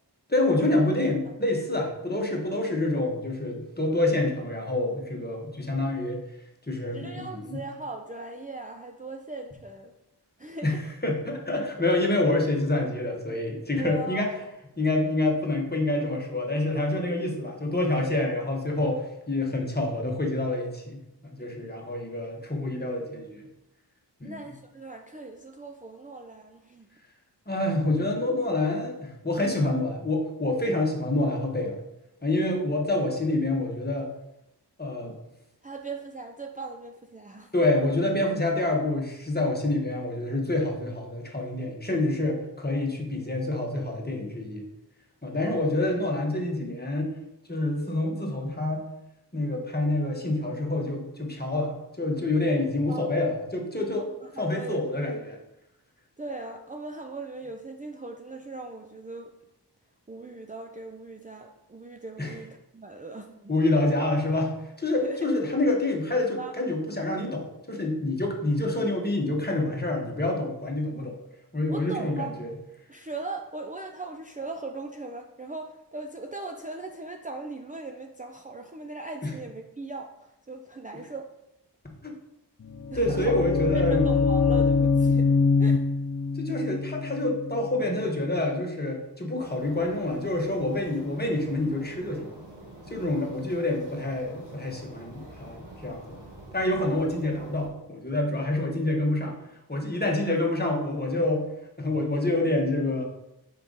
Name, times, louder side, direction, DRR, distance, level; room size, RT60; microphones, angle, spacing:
voice 1, 0.3-6.2 6.7-7.6 10.6-14.3 14.8-19.0 19.3-23.5 24.2-24.3 27.5-31.8 32.2-34.1 34.8-35.1 37.5-44.6 45.2-47.1 47.5-48.8 49.3-54.0 54.4-55.4 62.2-62.4 63.5-64.5 64.8-71.2 71.5-72.5 79.2-79.3 81.8-82.1 82.9-84.1 86.3-92.3 92.9-96.2 96.5-99.4 99.7-101.5 101.8-103.0, left 2 dB, 25° left, 0 dB, 1.3 m, -27 dB
voice 2, 6.8-9.9 10.4-10.8 13.8-14.3 24.2-26.9 35.6-37.5 45.3-45.5 52.6-53.2 54.0-54.8 56.2-59.3 60.1-62.5 62.7-63.5 65.0-65.3 66.2-66.5 71.7-72.3 72.9-81.3 82.9-83.3 83.7-85.3 85.6-85.8 100.2-100.4, right 3 dB, 20° right, 2 dB, 0.4 m, -39 dB
sound 1, 82.6-88.5, left 4 dB, 40° left, 0.5 m, -24 dB
sound 2, 89.4-97.7, right 1 dB, 85° right, 1.6 m, -47 dB
5.6 x 4.8 x 4.0 m, 0.88 s
wide cardioid pair, 60°, 41 cm